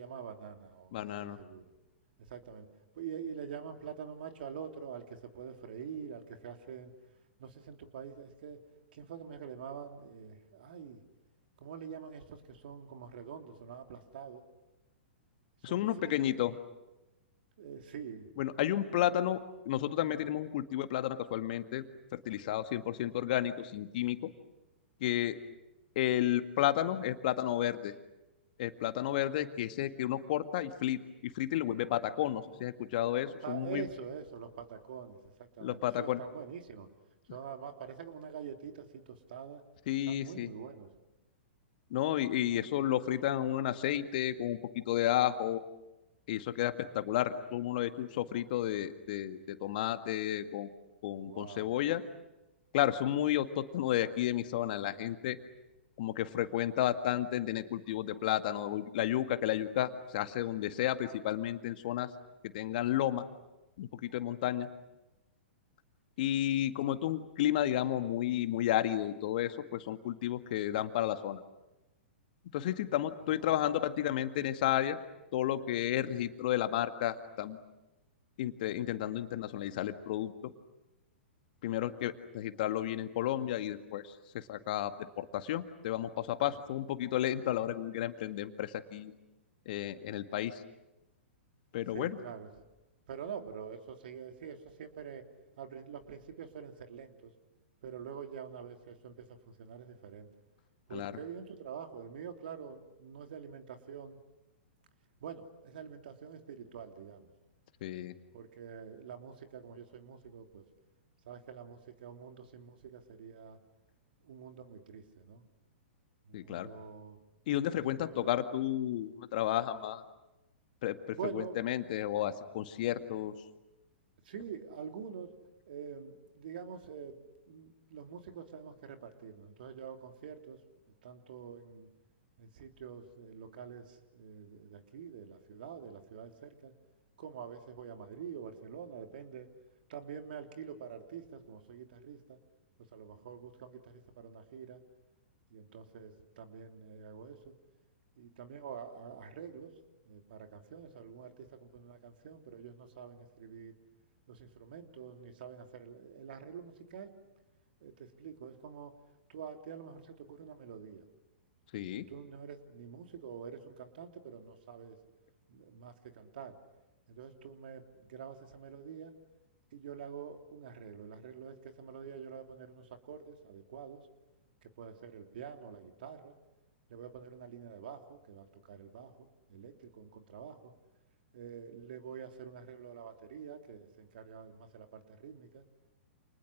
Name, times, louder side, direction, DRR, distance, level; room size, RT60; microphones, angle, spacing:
voice 1, 0.0-1.1 1.4-1.6 2.3-2.7 2.9-6.9 7.4-8.6 8.9-11.0 11.6-14.4 15.6-16.3 17.6-18.3 33.2-36.9 37.3-39.6 40.1-40.9 42.5-42.7 51.2-51.7 66.8-66.9 73.3-73.5 86.5-86.6 91.9-92.7 93.1-95.3 95.6-97.3 97.8-100.3 100.9-104.2 105.2-107.3 108.3-110.6 111.2-113.6 114.2-115.4 116.3-117.2 117.9-118.4 121.2-121.6 124.2-125.3 125.7-127.2 127.5-130.6 131.0-131.9 132.4-136.7 137.2-139.5 139.9-142.4 142.9-144.8 145.5-147.5 148.2-149.7 150.0-153.8 154.3-157.2 157.8-158.9 159.3-161.0 161.9-165.0 165.5-166.6 167.1-169.2 169.7-174.0 174.6-176.3 176.9-180.7 181.3-185.6, right 7 dB, 55° right, 5 dB, 3.1 m, -46 dB
voice 2, 0.9-1.4 15.6-16.5 18.4-19.4 19.7-21.9 22.1-24.3 25.0-25.4 26.0-27.9 28.6-33.8 35.6-36.2 39.9-40.5 41.9-45.6 46.3-50.7 51.0-52.0 52.7-55.4 56.0-62.1 62.4-63.2 63.8-64.7 66.2-71.4 72.5-75.0 75.3-77.6 78.4-80.3 81.6-89.1 89.7-90.6 91.7-92.2 100.9-101.1 107.8-108.1 116.3-116.7 117.5-120.0 120.8-123.3 161.7-162.1, left 12 dB, 50° left, 8 dB, 2.0 m, -32 dB
30.0 x 29.0 x 6.3 m, 0.99 s
figure-of-eight pair, 110°, 6 cm